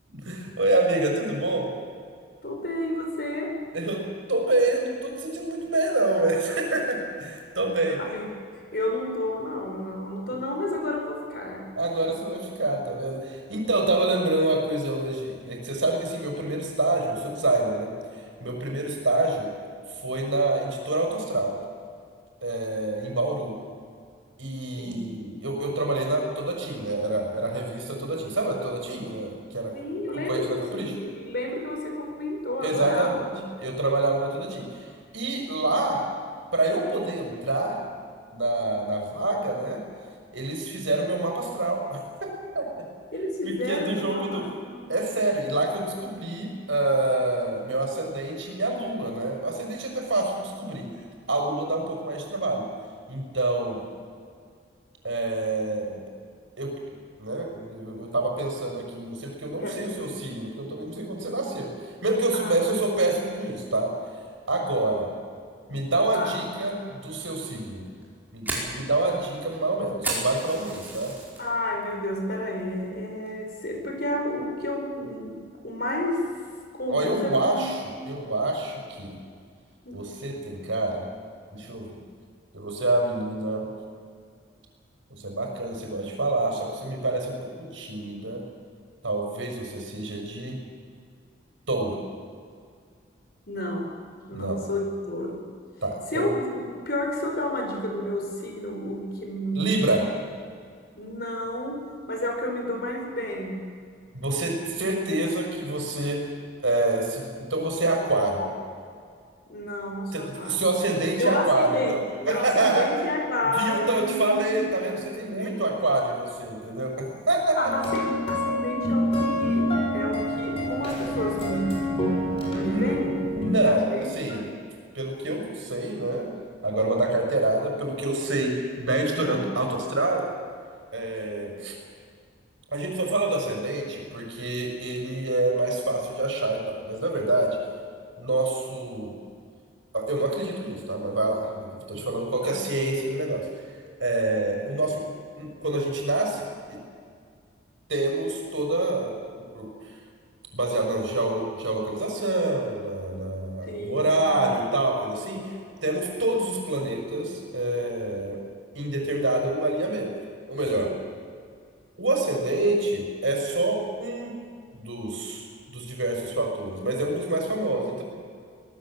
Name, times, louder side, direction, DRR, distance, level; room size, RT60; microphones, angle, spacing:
voice 1, 0.1-1.7 3.7-4.0 4.3-8.0 11.8-19.5 20.0-21.6 22.4-23.5 24.4-29.7 30.1-30.9 32.6-33.2 33.6-36.0 36.5-37.8 38.3-39.8 40.3-42.8 43.4-44.5 44.9-50.9 51.3-52.6 53.1-53.8 55.0-56.1 56.6-56.7 57.2-61.7 62.0-63.9 64.5-65.1 65.7-67.8 68.3-71.1 76.9-79.2 79.9-81.0 81.5-82.0 82.5-83.7 85.1-88.5 89.0-90.6 91.7-92.0 94.3-94.6 95.8-96.3 99.5-100.0 104.1-106.2 106.6-108.4 110.1-112.9 113.5-117.7 122.7-123.0 123.4-124.4 124.9-126.3 126.6-130.3 130.9-131.8 132.7-137.6 138.2-139.1 139.9-143.5 144.0-146.8 147.9-150.0 150.5-158.4 158.7-160.1 160.5-160.9 162.0-164.3 164.7-168.0, right 2 dB, 90° right, 2 dB, 5.7 m, -27 dB
voice 2, 2.4-3.6 8.0-8.3 8.7-11.7 24.8-25.1 29.7-33.4 43.1-44.9 59.6-59.8 62.3-62.7 66.1-66.4 71.4-76.2 76.7-77.7 79.8-80.0 93.5-93.9 94.3-95.4 96.1-99.9 101.0-103.7 108.4-108.5 109.5-110.7 111.2-114.7 115.2-115.5 117.6-121.8 122.5-123.2 123.6-124.5 129.2-129.4 142.4-142.6 153.6-154.4, left 1 dB, 55° left, 2 dB, 5.0 m, -30 dB
Fire, 67.9-71.4 71.8-72.2 72.6-72.7 73.3-73.6, right 2 dB, 10° right, 5.0 m, -33 dB
sound 1, 117.7-123.5, equal, 30° left, 5.3 m, -27 dB
24.0 x 18.5 x 7.6 m, 2.1 s
head